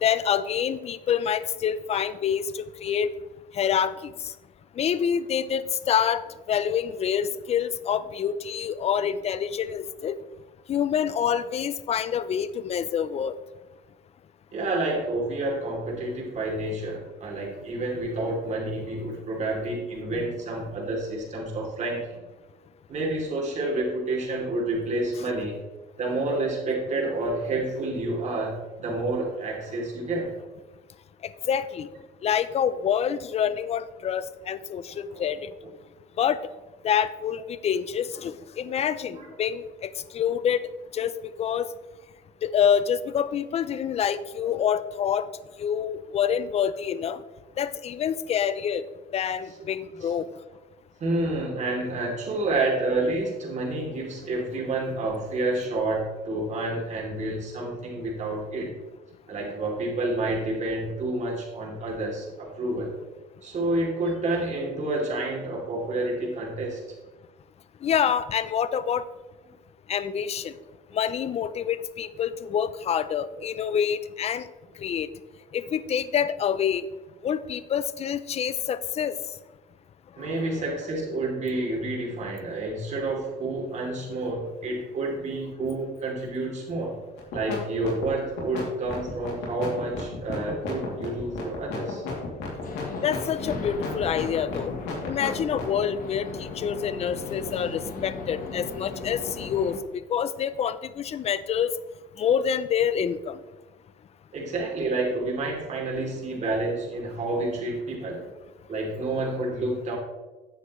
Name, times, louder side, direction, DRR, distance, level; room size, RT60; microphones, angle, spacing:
voice 1, 0.0-3.1 3.5-4.3 4.8-6.2 6.5-10.2 10.7-13.3 31.2-31.9 32.2-35.5 36.2-36.4 36.8-40.7 40.9-41.1 41.4-41.7 42.4-45.3 45.6-47.2 47.6-48.9 49.1-50.3 67.8-69.0 69.9-70.5 70.9-74.5 74.8-75.1 75.5-76.9 77.2-79.2 80.2-80.6 93.0-94.7 95.0-99.7 100.1-101.7 102.2-103.4, left 8 dB, 40° left, 15 dB, 0.5 m, -27 dB
voice 2, 14.5-22.2 22.9-25.6 26.0-30.3 35.1-35.2 38.6-38.7 39.0-39.3 50.0-50.1 51.0-58.7 59.3-62.9 63.4-66.8 73.3-73.5 80.2-87.0 87.3-92.0 104.3-108.2 108.7-110.0, right 2 dB, 45° right, -2 dB, 3.0 m, -29 dB
sound 1, 87.2-87.6 87.8-95.8, left 5 dB, 85° left, 2.8 m, -34 dB
sound 2, 92.6-99.8, left 4 dB, 55° left, 1.3 m, -37 dB
9.9 x 7.5 x 3.2 m, 1.2 s
cardioid pair, 110°, 17 cm